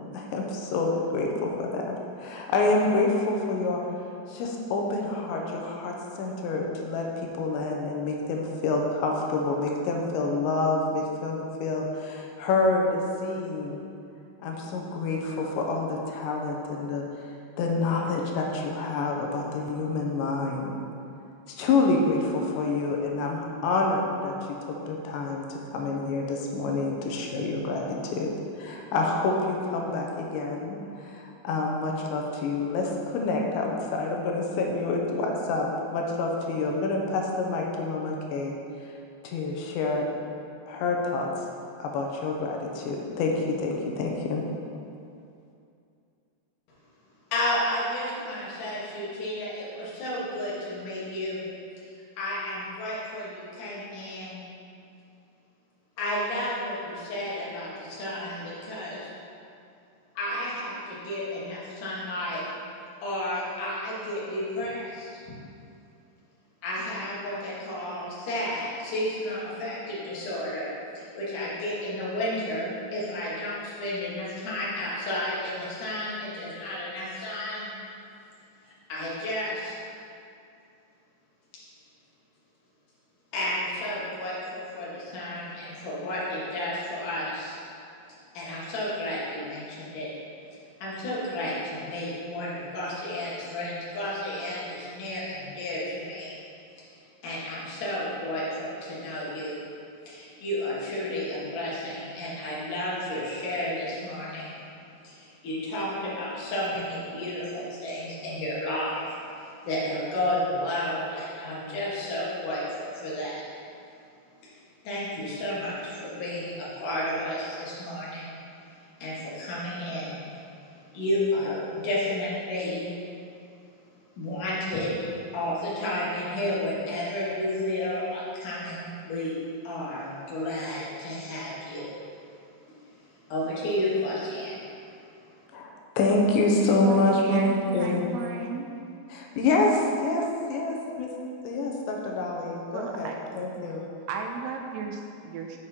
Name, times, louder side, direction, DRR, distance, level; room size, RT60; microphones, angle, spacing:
voice 1, 0.1-1.8 2.2-3.8 4.3-7.1 7.3-13.8 14.4-17.1 17.6-20.8 21.5-24.3 24.6-28.3 28.6-30.8 31.1-38.5 39.2-40.1 40.7-41.3 41.8-44.4 135.5-138.0 139.1-140.2 140.5-141.1 141.4-143.1 143.3-143.8, left 3 dB, 90° left, 0 dB, 3.1 m, -27 dB
voice 2, 47.3-51.4 52.2-54.5 56.0-59.1 60.1-62.4 63.0-65.4 66.6-77.7 78.9-79.8 83.3-87.6 88.3-90.1 90.8-96.4 96.8-96.9 97.2-99.6 100.0-104.5 105.0-113.6 114.4-114.5 114.8-118.3 118.7-120.4 120.7-122.9 124.2-129.3 129.6-131.9 133.3-134.7, left 1 dB, 55° left, -7 dB, 2.9 m, -32 dB
voice 3, 136.9-138.7 142.7-143.2 143.7-143.8 144.1-145.6, right 5 dB, 80° right, 3 dB, 2.4 m, -34 dB
7.2 x 6.6 x 4.3 m, 2.6 s
omnidirectional pair, 5.0 m